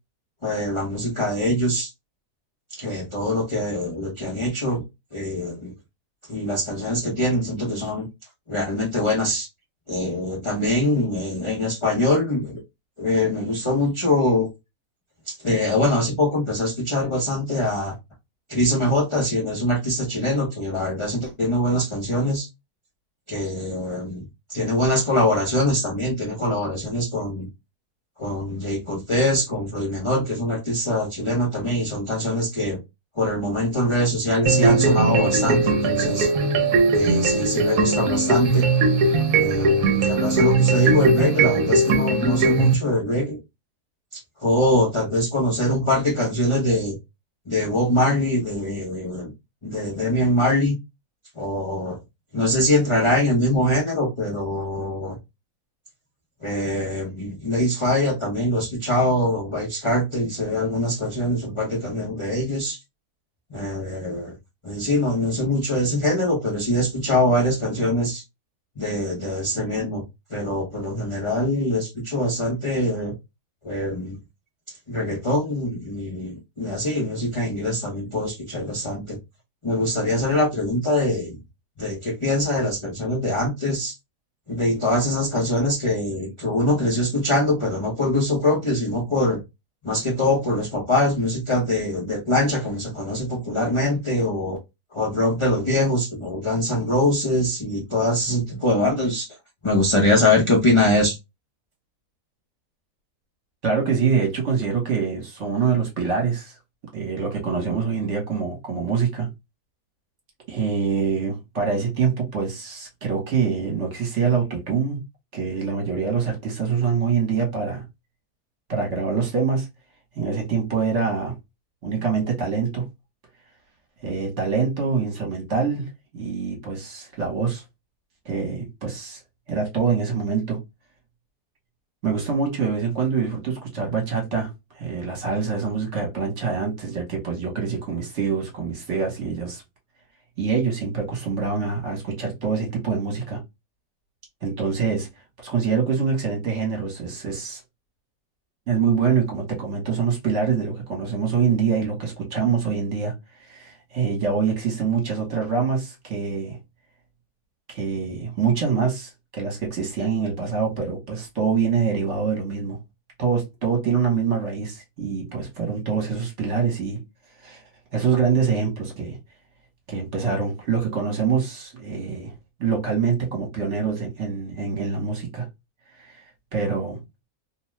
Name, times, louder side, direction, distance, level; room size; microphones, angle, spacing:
voice 1, 0.4-1.9 2.7-4.8 5.1-5.7 6.3-8.1 8.5-9.5 9.9-12.6 13.0-14.5 15.3-17.9 18.5-22.5 23.3-27.5 28.2-32.8 33.2-36.3 36.9-38.7 39.3-43.4 44.1-47.0 47.5-49.3 49.6-50.8 51.4-52.0 52.3-55.2 56.4-62.8 63.5-64.4 64.6-68.2 68.8-70.0 70.3-73.1 73.6-74.2 74.9-79.2 79.6-81.4 81.8-83.9 84.5-89.4 89.8-94.6 94.9-99.3 99.6-101.2, left 1 dB, 40° left, 0.4 m, -23 dB
sound 1, 34.5-42.7, right 3 dB, 70° right, 1.1 m, -19 dB
voice 2, 103.6-106.6 106.9-109.3 110.5-115.0 115.3-117.8 118.7-119.7 120.2-121.3 121.8-122.8 124.0-125.9 126.1-127.6 128.2-129.2 129.5-130.6 132.0-134.5 134.7-139.6 140.4-143.4 144.4-145.1 145.4-147.6 148.7-153.1 153.4-156.6 157.7-162.8 163.2-167.0 167.4-167.6 167.9-169.2 169.9-172.3 172.6-175.5 176.0-176.2 176.5-177.0, right 6 dB, 50° right, 1.3 m, -25 dB
2.8 x 2.2 x 3.0 m
omnidirectional pair, 1.7 m